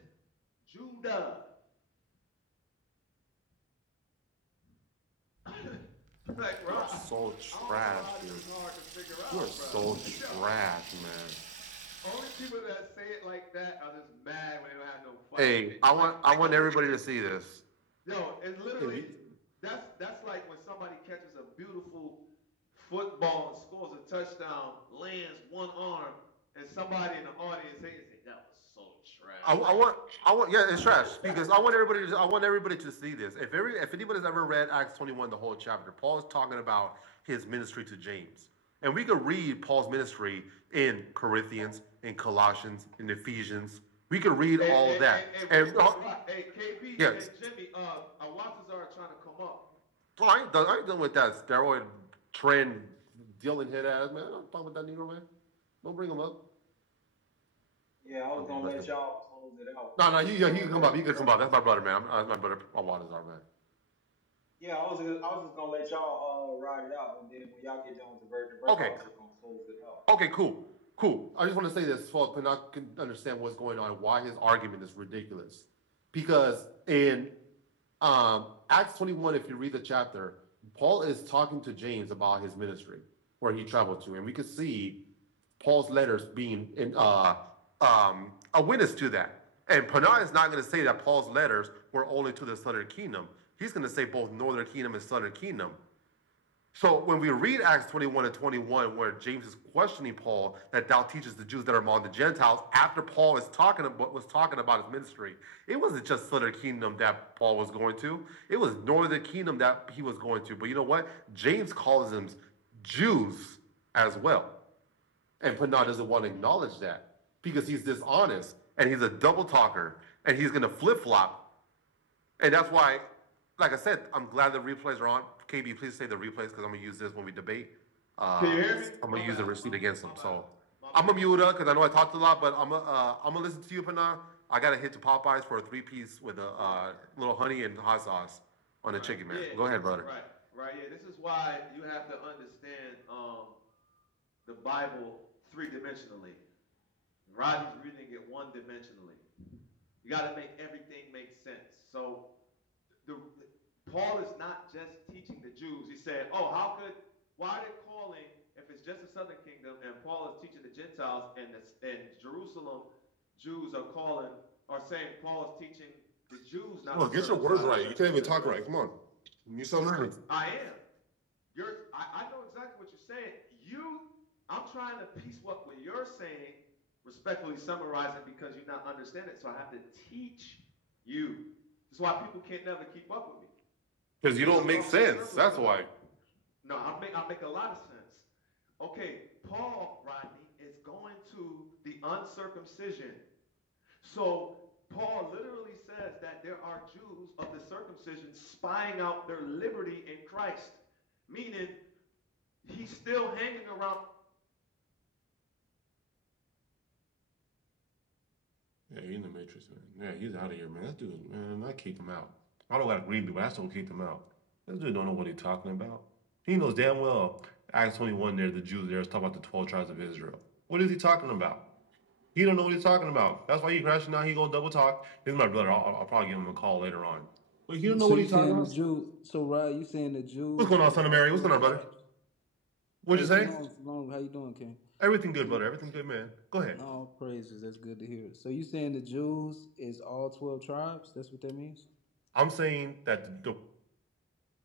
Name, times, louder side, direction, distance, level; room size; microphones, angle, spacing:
voice 1, 0.7-1.4 5.4-5.8 6.3-7.1 7.5-10.6 12.0-15.5 16.0-16.1 16.4-16.5 18.1-19.1 19.6-22.1 22.8-26.1 26.5-28.4 28.8-29.8 30.7-31.6 44.6-49.5 58.5-58.6 128.4-129.7 130.0-130.4 130.8-131.2 136.6-136.8 138.9-139.6 140.0-140.2 140.5-143.5 143.9-144.0 144.5-145.1 145.5-146.4 147.3-149.5 150.0-151.6 151.9-152.2 153.1-153.2 153.9-156.9 157.4-158.3 158.7-162.8 163.4-164.3 164.7-166.0 166.4-168.5 170.3-170.7 171.6-174.0 174.5-176.5 177.0-180.5 181.1-181.4 181.9-183.5 184.4-184.8 185.2-185.3 185.6-185.7 186.6-188.0 188.8-189.2 189.4-193.1 194.0-194.4 194.9-200.7 201.3-201.7 202.6-203.9, left 2 dB, 80° left, 1.0 m, -39 dB
Water tap faucet / Sink (filling or washing), 5.4-12.5, right 6 dB, 40° right, 0.7 m, -48 dB
voice 2, 7.1-8.4 9.3-11.3 15.4-17.5 18.8-19.1 29.4-36.9 37.3-38.3 38.8-40.4 40.7-41.7 42.0-43.7 44.1-45.2 45.5-46.0 47.0-47.2 50.2-52.0 52.3-52.9 53.4-55.2 55.8-56.3 58.6-58.7 60.0-63.4 68.7-68.9 70.1-70.5 71.0-75.5 76.1-76.6 76.9-77.3 78.0-80.3 80.8-83.0 83.4-84.9 85.6-87.4 87.8-89.3 89.7-91.7 91.9-93.3 93.6-95.7 96.8-112.3 112.8-113.5 113.9-114.4 115.4-117.0 117.4-118.5 118.8-119.9 120.2-121.3 122.4-123.0 123.6-127.6 128.2-128.6 129.1-130.4 130.9-134.2 134.5-138.3 138.8-140.0 166.9-168.9 169.5-170.1 184.2-185.9 208.9-209.5 210.0-212.3 212.7-214.2 214.7-216.0 216.5-217.3 217.7-220.4 220.7-221.6 222.4-227.3 227.7-228.7 230.6-231.8 233.1-233.5 235.0-236.8 242.3-243.5, right 5 dB, 65° right, 0.4 m, -28 dB
voice 3, 58.0-59.9 60.4-61.3 64.6-68.9 69.2-70.0, left 1 dB, 10° left, 1.5 m, -38 dB
voice 4, 227.8-231.8 233.1-234.8 235.5-235.6 236.7-241.8, left 3 dB, 35° left, 0.3 m, -36 dB
14.5 x 6.6 x 2.4 m
head